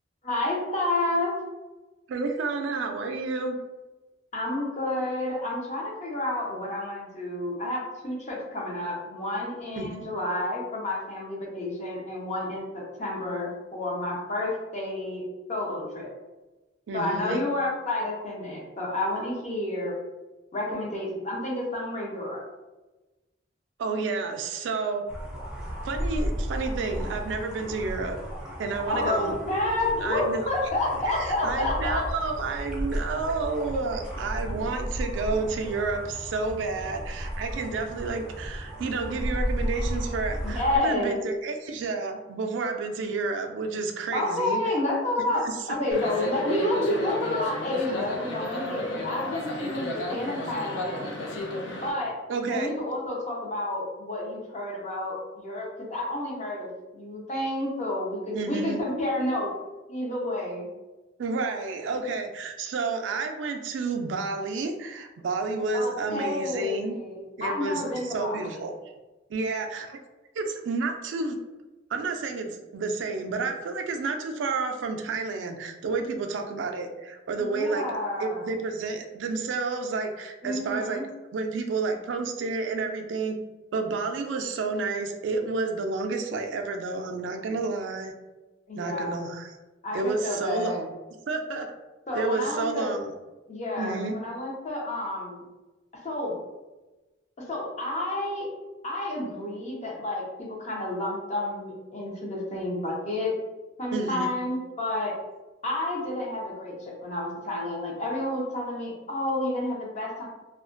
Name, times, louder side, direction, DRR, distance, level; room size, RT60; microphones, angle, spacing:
voice 1, 0.2-1.3 4.3-15.2 15.5-16.1 16.9-19.9 20.5-22.4 28.9-32.0 40.4-41.2 44.1-51.1 51.7-52.2 52.4-56.7 56.9-59.5 59.9-60.7 65.7-68.5 77.4-78.4 80.4-81.1 88.7-89.2 89.8-90.8 92.1-92.9 93.5-95.4 96.0-96.4 97.4-98.5 98.8-103.4 103.8-105.1 105.6-110.3, left 1 dB, 40° left, -3 dB, 0.6 m, -30 dB
voice 2, 2.1-3.6 9.7-10.1 16.9-17.4 23.8-25.1 25.8-28.2 28.6-29.3 30.0-30.5 31.1-44.6 45.4-45.6 52.3-52.7 58.3-58.8 61.2-66.9 67.4-68.7 69.3-70.0 70.4-71.4 71.9-77.9 78.2-81.0 81.3-83.4 83.7-88.1 88.8-89.5 89.9-90.9 91.3-91.7 92.1-93.1 93.8-94.1 103.9-104.3, right 3 dB, 70° right, 4 dB, 0.3 m, -30 dB
sound 1, 25.1-40.8, equal, 5° right, 0.5 m, -34 dB
sound 2, 45.9-51.9, left 1 dB, 80° left, 0.5 m, -33 dB
2.4 x 2.1 x 2.4 m, 1.1 s
head